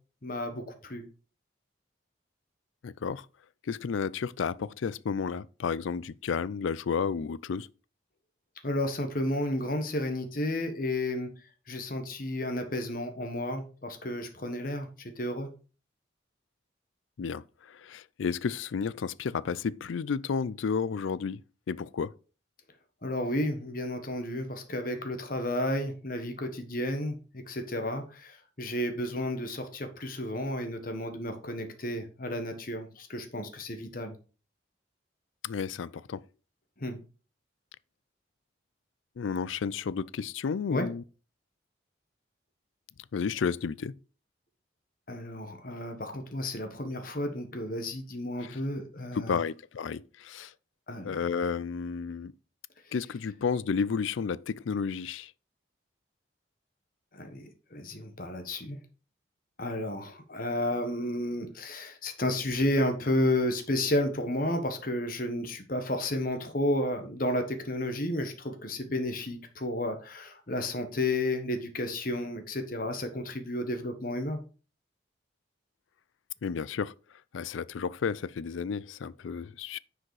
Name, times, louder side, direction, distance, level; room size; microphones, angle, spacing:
voice 1, 0.2-1.0 8.6-11.3 11.7-15.5 23.0-34.2 36.8-37.0 40.7-40.9 45.1-49.4 50.9-51.2 52.9-53.0 57.1-58.8 59.6-74.4, left 1 dB, 45° left, 1.2 m, -32 dB
voice 2, 2.8-3.3 3.6-7.7 17.2-21.4 21.7-22.1 35.4-36.2 39.2-41.0 43.1-43.9 48.4-48.5 49.1-50.5 51.0-52.3 52.9-55.3 76.4-76.9 77.3-79.8, left 6 dB, 80° left, 0.4 m, -32 dB
9.9 x 5.0 x 4.8 m
head